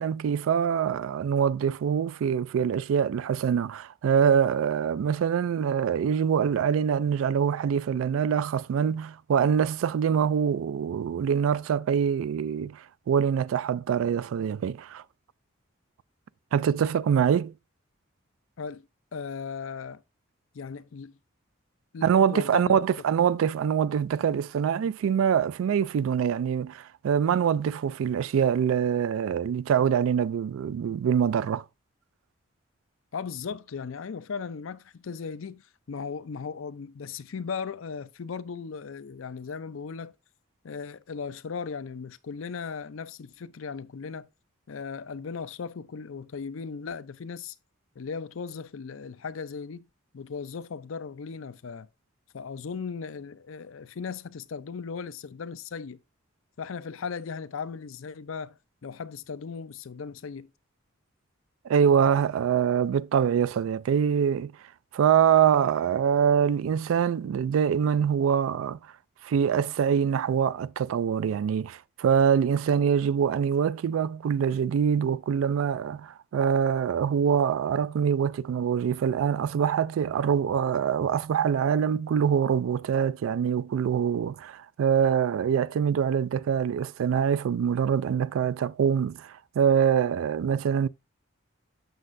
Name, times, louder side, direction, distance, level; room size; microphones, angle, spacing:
voice 1, 0.0-15.0 16.5-17.5 22.0-31.6 61.7-64.5 64.9-68.8 69.2-90.9, right 7 dB, 80° right, 0.3 m, -24 dB
voice 2, 19.1-20.0 20.5-21.1 21.9-22.9 33.1-40.1 40.6-44.3 44.7-47.5 48.0-49.9 50.1-51.9 52.3-56.0 56.6-60.5, left 5 dB, 75° left, 0.5 m, -37 dB
7.9 x 6.4 x 2.6 m
head